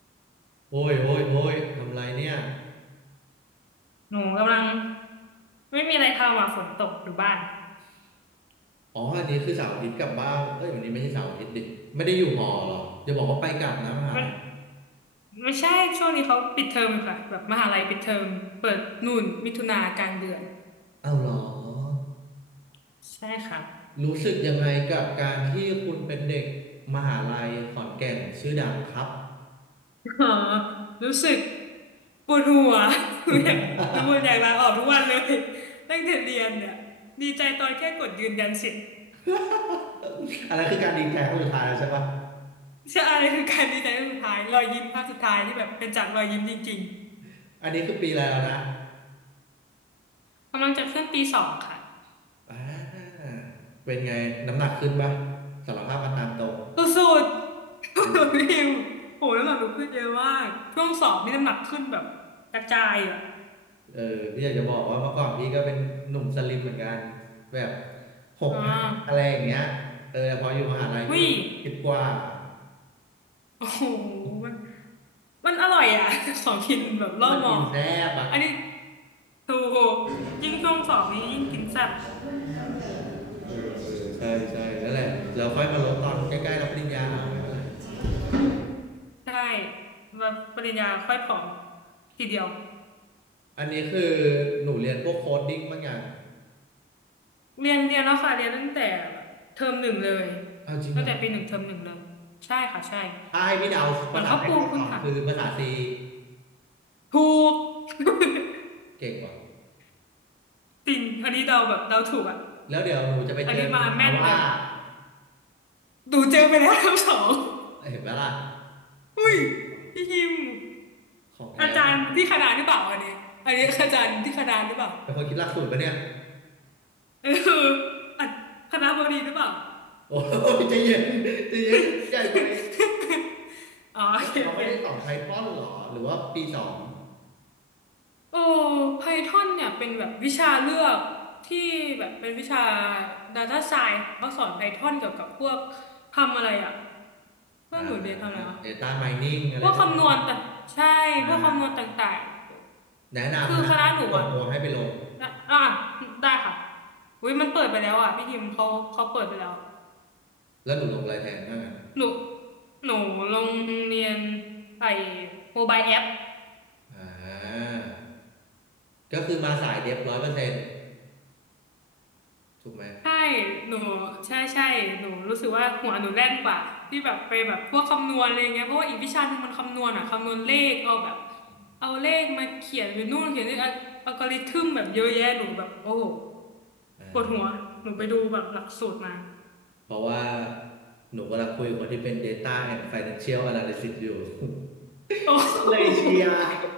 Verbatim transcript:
โอ้ยโอ้ยโอ้ยทำไรเนี่ยหนูกำลังไม่มีอะไรทำอ่ะฝนตกอยู่บ้านอ๋ออันนี้คือเสาร์อาทิตย์กลับบ้านเอ้ยวันนี้ไม่ใช่เสาร์อาทิตย์ดิไม่ได้อยู่หอเหรอจะบอกว่าไปกลับนะมหามันไม่ใช่ช่วงนี้เขาปิดเทอมค่ะแบบมหาลัยปิดเทอมเปิดนู่นมิถุนากลางเดือนเอาเหรอใช่ค่ะรู้สึกยังไงกับการที่คุณเป็นเด็กมหาลัยขอนแก่นชื่อดังครับ อ๋อรู้สึกปวดหัวอยากทุกคนอยากลาออกทุกวันเลยตั้งแต่เรียนเนี่ยดีใจตอนแค่กดยืนยันสิทธิ์ อะไรคือการดีใจครั้งสุดท้ายแล้วใช่ปะใช่อะไรคือการดีใจครั้งสุดท้ายรอยยิ้มครั้งสุดท้ายที่แบบเป็นจากรอยยิ้มจริงอันนี้คือปีอะไรแล้วนะๆกำลังจะขึ้นปีสองค่ะ อ่าเป็นไงน้ำหนักขึ้นปะสารภาพมาตามตรงสุดๆพี่ิวโหน้ำหนักหนูขึ้นเยอะมากช่วงสอบนี่น้ำหนักขึ้นแบบกระจายอ่ะเออพี่อยากจะบอกว่าเมื่อก่อนพี่ก็เป็นหนุ่มสลิมเหมือนกันแบบหกอ่ห้าอะไราอย่างเงี้ยเออพออยู่มหาลัยนี่วิคิดกว่าโอ้โหมันมันอร่อยอ่ะของกินแบบล่อหมอกมันกินแซ่บอ่ะอันนี้ถูกยิ่งช่วงสอบนี้ยิ่งกินแซ่บเออเออใช่ใช่แล้วแหละเราค่อยมาลดตอนใกล้ๆรับปริญญาเอาไม่เป็นไรใช่มาปริญญาค่อยผอมทีเดียวอันนี้คือหนูเรียนพวกโคดดิ้งบางอย่างเรียนเรียนแล้วค่ะเรียนตั้งแต่เทอมหนึ่งเลยเอาจริงเหรอตั้งแต่ปีหนึ่งเทอมหนึ่งเลยใช่ค่ะใช่ถ้าให้พี่เดาเหมือนเขาภาษาแรกที่สอนปูพื้นฐานคือภาษาซีถูก เก่งกว่าจริงอันนี้เดาแบบเดาถูกอ่ะแล้วเดี๋ยวหนูจะไปเจออันนี้มาแม่นเลยจาว่าดูเจอไปแล้วทั้งสองเห็นไหมล่ะอุ้ยพี่ฮิมของแท้อาจารย์ที่คณะหรือเปล่าอันนี้อันนี้อาจารย์ที่คณะหรือเปล่าเป็นคนคิดหลักสูตรปะเนี่ยเอออ่ะคณะบดีหรือเปล่าโอ้ยใจเย็นใจเย็นใหญ่กว่านี้อ๋อโอเคโอเคเขาไม่ได้สอนไททอนหรอหรือว่าปีสองโอ้ไพทอนเนี่ยเป็นแบบวิชาเลือกที่แบบเป็นวิชา Data Science เขาสอนไพทอนเกี่ยวกับพวกทำอะไรอ่ะเพื่ออ่านหนูเรียนทำอะไรอ่ะเดต้าไมนิ่งอะไรพวกคำนวณแต่ใช่พวกคำนวณต่างแนะๆคืนำนะอคณะหนูอ่ะส่งโมให้ไปลงอ่ะอ่ะได้ค่ะอุ้ยมันเปิดไปแล้วอ่ะพี่ทิมเขาเขาเปิดไปแล้วแล้วหนูลงอะไรแทนบ้างอะหนูหนูลงเรียนไปโมบายแอปอ่าก็คือมาสายเดฟร้อยเปอร์เซ็นต์ถูกไหมใช่หนูใช่ใช่หนูรู้สึกว่าหัวหนูแล่นกว่าที่แบบไปแบบพวกคำนวณอะไรเงี้ยเพราะว่าอีกวิชาหนึงมันคำนวณอ่ะคำนวณเลขเอาแบบเอาเลขมาเขียนอยู่นู่นเขียนนี่อัลกอริทึมแบบเยอะแยะหนูแบบโอ้โหอ่ปวดหัวาหนูไปดูแบบหลักสูตรมาเพราะว่าหนูกำลังคุยกับคนที่เป็น Data and Financial Analysis อยู่ โอ้ เลยเชียร์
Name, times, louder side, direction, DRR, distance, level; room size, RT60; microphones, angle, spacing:
voice 1, 0.7-2.5 8.9-14.3 21.0-22.0 24.0-26.5 26.9-29.1 33.3-34.3 39.2-42.1 47.2-48.7 52.5-53.5 53.9-55.2 55.7-56.6 58.0-58.2 63.9-67.2 67.5-67.8 68.4-68.8 69.1-69.8 70.1-71.3 71.6-72.4 74.2-74.3 76.8-76.9 77.2-78.3 83.5-87.7 93.6-96.1 100.7-101.2 103.3-105.9 109.0-109.3 112.7-114.6 117.8-118.4 119.2-119.4 121.4-121.9 125.1-126.0 130.1-132.6 134.3-136.9 147.7-150.2 151.2-151.5 153.1-153.8 154.1-155.0 160.7-161.8 166.9-167.9 169.1-170.7 172.6-173.0 187.0-187.2 189.9-190.5 191.1-194.6 195.1-195.3 195.6-196.6, right 2 dB, 50° right, 3 dB, 0.8 m, -27 dB
voice 2, 4.1-4.8 5.7-7.4 14.1-14.3 15.3-20.5 23.2-23.6 30.0-30.6 31.0-31.4 32.3-33.6 33.9-36.8 37.2-38.7 42.9-46.9 50.5-51.8 56.8-57.3 57.9-58.9 59.2-62.0 62.5-63.2 68.5-69.0 71.1-71.5 73.6-74.6 75.4-77.7 78.3-78.5 79.5-80.0 80.4-81.9 89.3-89.7 90.1-91.5 92.2-92.5 97.6-99.2 99.6-100.4 101.0-102.0 102.5-103.1 104.1-105.0 107.1-107.6 108.0-108.4 110.9-112.4 113.5-114.4 116.1-117.4 119.2-119.5 120.0-120.6 121.6-123.2 123.5-125.0 127.2-127.8 128.2-128.3 128.7-129.6 131.7-131.9 132.3-132.5 132.8-133.2 133.5-133.7 133.9-134.8 138.3-141.0 141.4-145.8 146.1-146.7 147.7-148.6 149.6-150.4 150.8-152.6 153.5-154.2 155.2-156.6 157.2-159.6 162.0-162.2 162.8-164.4 164.8-166.1 173.0-181.1 181.8-183.8 184.1-186.2 187.1-189.3 195.3-196.2, left 4 dB, 75° left, 7 dB, 0.6 m, -23 dB
sound 1, 80.0-88.6, equal, 85° right, 1.3 m, -33 dB
8.0 x 3.7 x 5.8 m, 1.3 s
head